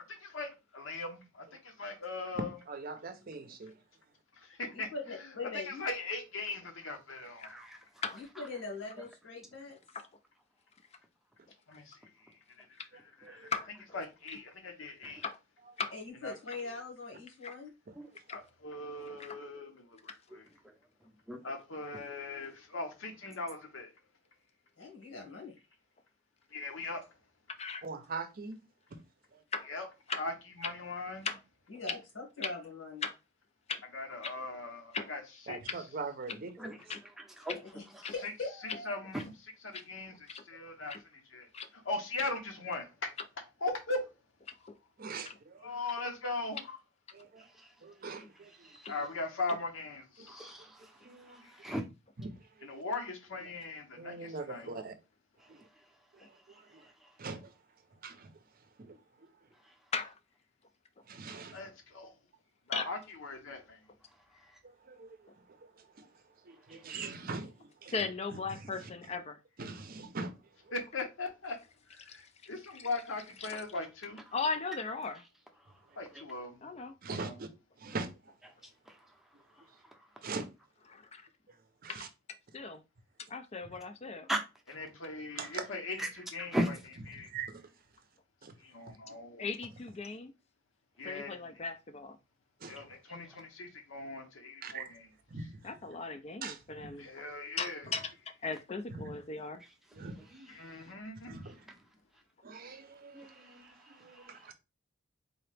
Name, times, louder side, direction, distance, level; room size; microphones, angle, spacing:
voice 1, 0.1-2.5 4.5-5.2 5.7-7.5 11.7-12.0 12.7-12.8 13.3-13.5 13.9-15.2 16.2-16.3 18.3-20.4 21.4-23.9 26.5-27.0 29.7-29.9 30.2-30.3 30.6-31.3 33.9-35.2 35.5-35.6 38.2-38.3 38.9-39.3 39.6-40.1 40.5-40.9 41.3-41.5 41.9-43.1 43.6-44.0 45.6-46.6 48.9-50.4 52.6-54.8 61.5-62.1 62.7-63.8 70.7-71.6 72.0-72.2 72.5-74.2 76.0-76.6 77.1-77.4 84.8-86.0 86.3-86.6 87.1-87.3 88.6-89.4 91.0-91.3 92.7-95.0 97.0-97.8 100.5-101.4, left 3 dB, 70° left, 0.9 m, -39 dB
voice 2, 2.4-3.8 13.2-13.5 17.9-18.0 27.8-28.6 28.9-29.0 29.3-29.4 35.5-36.5 45.0-45.8 47.1-47.5 47.8-49.1 50.2-50.3 51.0-51.5 52.2-52.7 54.0-54.9 55.5-55.7 56.3-56.8 57.2-57.5 58.0-58.3 58.8-59.3 61.1-61.7 64.6-66.1 66.4-67.9 68.3-68.9 69.6-70.3 70.6-70.7 77.0-77.5 77.8-78.3 80.2-80.5 81.8-82.1 85.4-86.0 87.1-87.7 88.4-88.5 92.6-92.9 94.6-95.0 95.3-95.7 96.4-96.9 98.9-99.1 99.9-100.5 101.3-101.6 102.4-104.5, right 4 dB, 45° right, 0.6 m, -43 dB
voice 3, 4.7-5.8 8.2-9.8 15.9-17.7 24.8-25.6 31.7-33.0 37.7-37.8 38.1-38.9, left 3 dB, 85° left, 1.9 m, -42 dB
voice 4, 7.4-8.0 13.3-13.5 15.0-15.2 18.0-18.1 20.6-20.7 21.3-21.4 36.6-37.5 38.0-38.1 47.5-47.7 48.6-48.9 50.3-51.8 55.4-55.5 56.2-57.1 59.6-59.7 66.7-66.8 75.6-75.8 76.1-76.2 78.9-79.2 79.5-80.1 84.3-84.4 84.7-84.8 85.3-85.5 86.0-86.1 86.4-86.7 92.8-93.2 100.6-100.8 101.4-101.7 103.1-104.5, right 1 dB, ahead, 0.7 m, -40 dB
voice 5, 67.9-69.4 72.1-72.3 72.6-72.9 73.4-73.6 74.3-75.2 76.6-76.9 80.9-81.3 81.9-82.1 82.5-82.8 83.3-84.3 89.4-90.3 91.0-92.2 95.6-97.1 97.6-99.6, left 4 dB, 30° left, 0.4 m, -37 dB
3.9 x 2.8 x 3.3 m
head